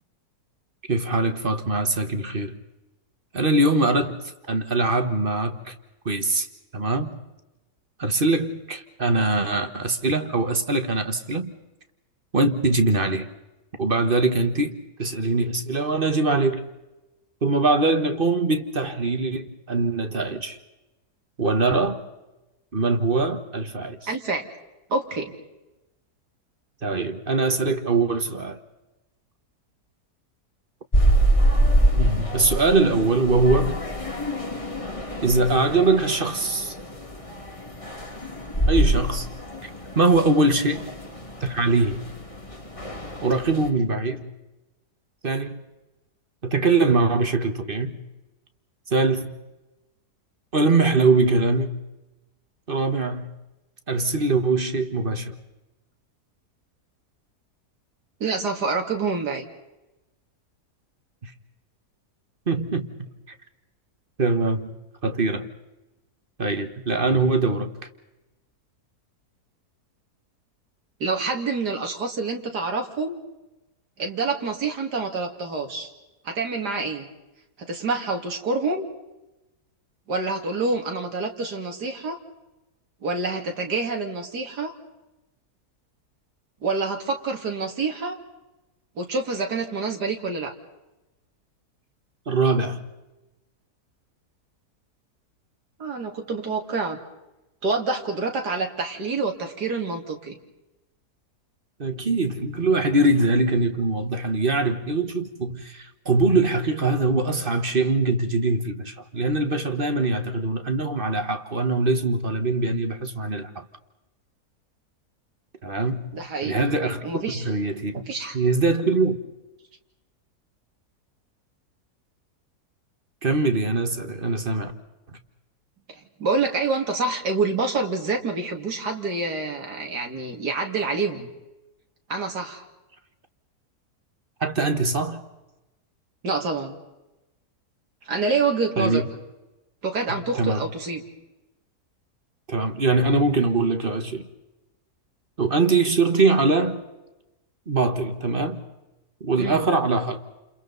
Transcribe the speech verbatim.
كيف حالك فاطمة؟ عساك بخير. أنا اليوم أردت أن ألعب معك كويس. تمام. أرسل لك أنا أسئلة أو أسألك أنا أسئلة وأنت تجيبين عليها، وبعد ذلك أنت تسأليني أسئلة وأنا أجيب عليك. ثم بعد ذلك نقوم بالتحليل النتائج ونرى من هو الفائز. الفائز. أوكي. طيب أنا أسألك أول سؤال. السؤال الأول وهو: إذا أعجبك الشخص، أي شخص، ما هو أول شيء تفعليه؟ أراقبه من بعيد. ثاني، أتكلم معه بشكل طبيعي. ثالث، ألمح له بكلامي. رابعا، أرسل له الشيء مباشرة. لا، سوف أراقبه من بعيد. تمام، خطيرة. طيب الآن هو دورك. لو حد من الأشخاص اللي أنت تعرفه ادالك نصيحة أنت ما طلبتهاش، هتعمل معاه إيه؟ هتسمعها وتشكرهم، ولا هتقول لهم أنا ما طلبتش النصيحة، ولا هتتجاهل النصيحة، ولا هتفكر في النصيحة وتشوف إذا كانت مناسبة ليك ولا لأ؟ الرابع. آه أنا كنت متوقعة. توضح قدرتك على التحليل والتفكير المنطقي. أكيد كل واحد يريد ذلك، أن يكون موضحا، يعرف. شوفوا، قبول الحقيقة هذا هو أصعب شيء ممكن تجدين في البشر، لأن البشر دائما يعتقدون أنهم على حق وأنهم ليسوا مطالبين بأن يبحثوا عن الحق. تمام؟ ده حقيقي. لهذا أخطاء بشريتي يزداد كل يوم. كملي، أنا أنا سامع. بقول لك أيوة أنت صح، والبشر بالذات ما بيحبوش حد يعني يعدل عليهم. أنا صح. حتى أنت صح؟ لا طبعا، أنا ليه وجهة نظر تكاد أن تخطئ أو تصيب. تمام، يعني أنا ممكن أقول لك هذا الشيء. لو أنت صرتي على باطل، تمام، والآخر على حق،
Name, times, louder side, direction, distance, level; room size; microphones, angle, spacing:
voice 1, 0.9-2.6 3.3-4.2 4.5-5.7 6.0-6.5 6.7-7.2 8.0-11.5 12.3-13.3 13.8-16.7 17.4-20.6 21.4-22.0 22.7-24.0 26.8-28.6 31.9-33.8 35.2-36.8 38.7-39.3 39.6-39.7 39.9-40.9 41.4-42.1 43.2-44.2 45.2-45.6 46.4-48.0 48.9-49.4 50.5-51.8 52.7-53.3 53.9-55.4 61.2-61.3 62.5-63.1 64.2-64.8 65.0-65.5 66.4-67.7 92.3-92.8 101.8-113.6 115.6-116.1 116.4-118.0 118.3-119.2 123.2-124.7 134.4-135.2 138.8-139.0 140.1-140.6 142.5-144.3 145.4-146.8 147.7-148.6 149.2-150.2, right 3 dB, 35° right, 1.5 m, -22 dB
voice 2, 24.1-24.4 24.9-25.3 58.2-59.5 71.0-73.2 74.0-75.9 76.2-77.1 77.7-78.9 80.1-82.2 83.0-84.7 86.6-88.2 89.0-90.5 95.8-97.0 97.6-100.4 116.1-116.6 117.0-117.5 117.9-118.4 126.2-131.3 132.1-132.6 136.2-136.7 138.1-139.1 139.8-141.0 149.4-149.6, right 3 dB, 85° right, 3.0 m, -27 dB
sound 1, 30.9-43.7, right 1 dB, 20° left, 2.2 m, -25 dB
30.0 x 29.0 x 4.1 m
omnidirectional pair, 1.7 m